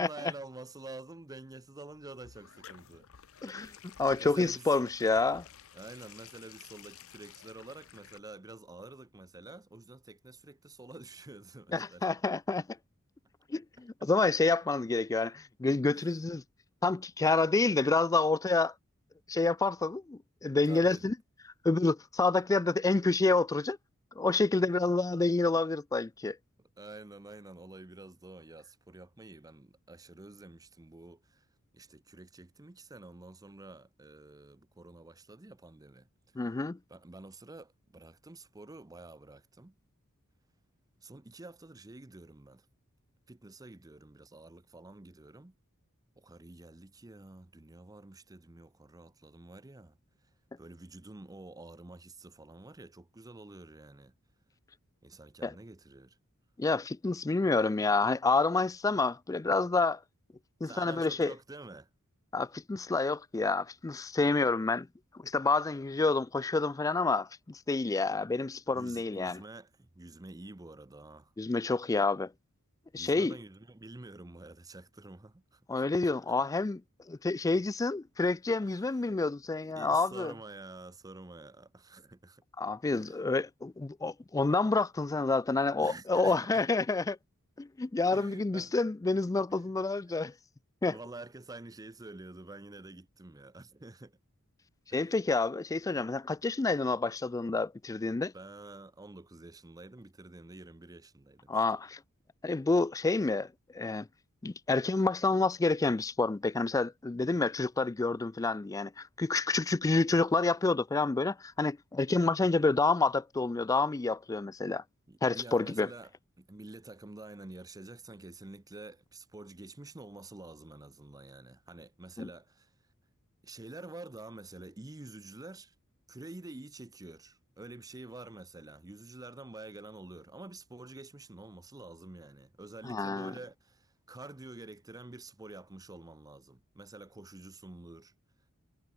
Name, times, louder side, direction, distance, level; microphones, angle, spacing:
voice 1, 0.0-3.1 4.2-4.7 5.7-12.1 15.9-16.2 20.7-21.0 26.8-31.5 31.7-36.1 36.9-39.7 41.0-42.7 43.3-45.5 46.2-50.0 50.6-54.1 55.0-56.2 60.6-61.9 68.7-71.3 73.0-75.8 78.6-79.1 79.7-82.4 82.9-83.2 85.8-86.7 88.1-88.7 89.5-89.6 90.9-94.2 94.9-95.0 98.2-101.6 115.1-122.7 123.4-125.7 126.1-138.1, right 2 dB, 15° right, 0.7 m, -48 dB
sound 1, 1.9-8.2, left 9 dB, 70° left, 0.8 m, -53 dB
voice 2, 3.4-5.4 11.7-12.6 13.5-16.4 16.8-18.7 19.3-21.1 21.6-23.8 24.2-26.4 36.4-36.8 55.4-55.5 56.6-60.0 60.6-61.3 62.3-64.9 65.2-69.4 71.4-72.3 72.9-73.3 75.7-76.8 77.1-80.3 82.6-87.2 87.6-90.3 90.8-91.0 94.9-98.3 101.5-102.0 102.4-103.5 103.7-104.1 104.4-114.8 115.2-115.9 122.2-122.3 132.9-133.3, left 3 dB, 15° left, 0.3 m, -28 dB
head